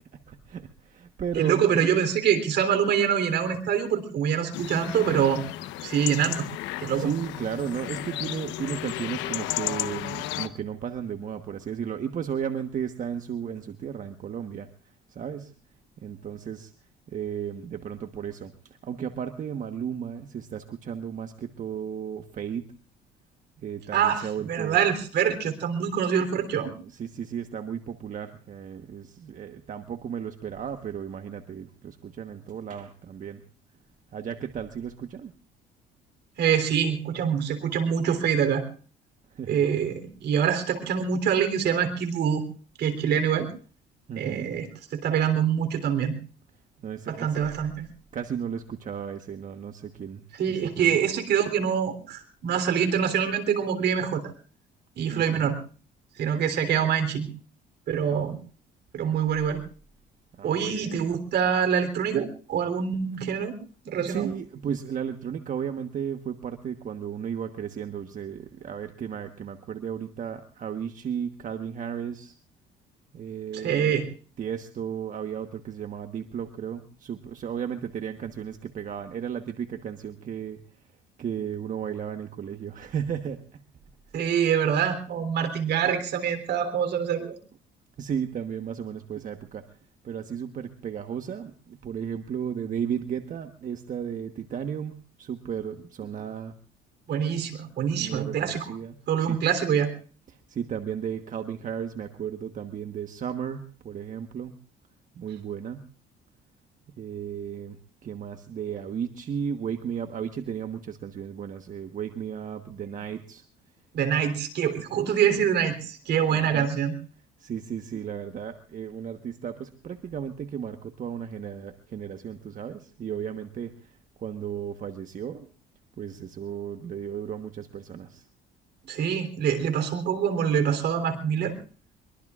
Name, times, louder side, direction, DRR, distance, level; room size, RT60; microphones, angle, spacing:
voice 1, 0.1-1.7 7.0-14.7 15.1-15.5 16.0-16.7 17.1-18.5 18.8-22.7 23.6-24.8 26.8-33.4 34.1-35.3 39.3-39.6 44.1-44.6 46.8-47.5 48.1-50.2 50.5-51.0 55.0-55.6 58.1-58.3 60.4-61.0 64.0-72.3 73.1-74.0 74.4-80.6 81.2-83.6 88.0-89.8 90.0-96.6 97.8-99.4 100.3-104.5 105.2-105.9 107.0-113.4 116.3-116.7 117.4-125.5 126.0-128.3, right 8 dB, 45° right, 6 dB, 1.3 m, -34 dB
voice 2, 1.3-5.4 5.8-6.5 6.8-7.1 23.9-26.7 36.4-38.6 39.5-42.4 42.8-43.5 44.1-46.2 47.1-47.9 50.3-54.3 55.0-55.6 56.2-57.3 57.9-58.4 58.9-59.6 60.4-63.6 63.8-64.3 73.5-74.1 84.1-87.4 97.1-98.7 99.1-99.9 113.9-116.9 128.9-131.5, right 8 dB, 65° right, 8 dB, 3.5 m, -25 dB
sound 1, 4.5-10.5, left 14 dB, 85° left, 1.0 m, -33 dB
23.5 x 23.0 x 2.5 m, 0.41 s
cardioid pair, 105°, 19 cm